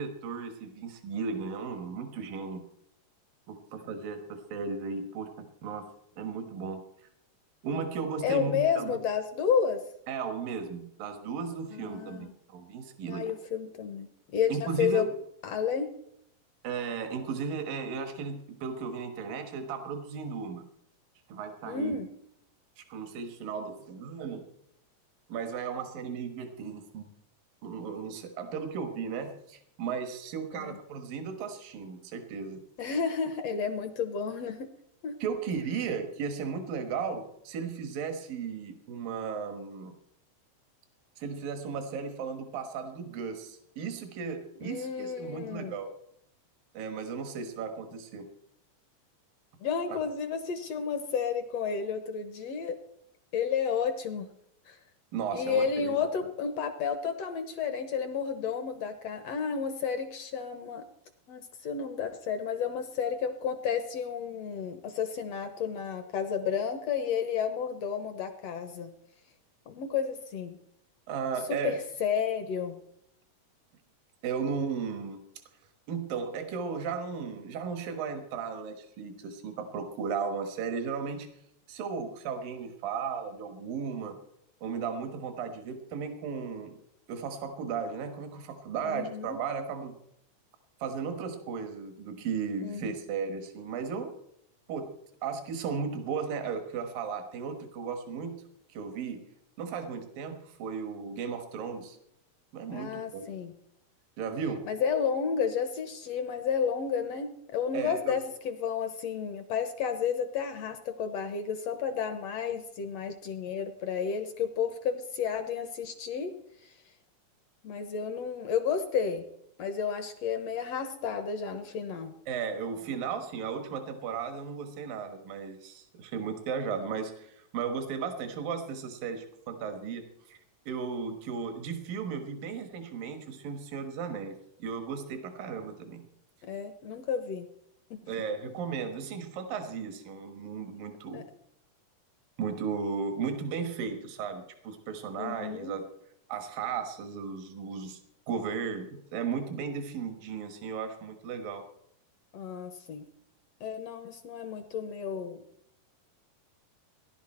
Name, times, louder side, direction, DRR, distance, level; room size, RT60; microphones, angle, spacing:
voice 1, 0.0-2.6 3.5-5.8 6.2-6.8 7.6-9.0 10.1-13.3 14.5-15.1 16.6-20.7 21.3-22.0 22.8-24.5 25.3-27.1 27.6-32.6 35.2-39.9 41.2-45.9 46.7-48.3 49.9-50.0 55.1-56.0 71.1-71.8 74.2-75.2 75.9-81.3 81.7-84.2 84.6-86.8 87.1-90.0 90.8-94.1 94.7-94.9 95.2-98.4 98.7-99.2 99.6-102.0 102.5-103.2 104.2-104.6 107.7-108.2 122.3-130.4 130.7-136.0 138.0-141.2 142.4-145.8 146.3-148.0 148.3-151.6, right 6 dB, 80° right, 6 dB, 3.1 m, -35 dB
voice 2, 8.2-9.8 11.7-12.3 13.1-14.1 14.3-15.1 15.4-15.9 21.6-22.1 30.5-30.8 32.8-34.7 35.0-35.1 44.6-45.7 49.6-52.8 53.3-54.3 54.7-54.8 55.3-60.8 61.3-68.9 69.7-70.6 71.5-72.8 88.8-89.4 92.6-92.9 102.7-103.5 104.6-116.3 116.6-116.7 117.6-119.2 119.6-122.1 136.4-137.5 137.9-138.0 141.1-141.2 145.2-145.8 152.3-153.0 153.6-155.4, left 6 dB, 70° left, 8 dB, 1.6 m, -31 dB
18.0 x 11.5 x 4.4 m, 0.73 s
omnidirectional pair, 4.0 m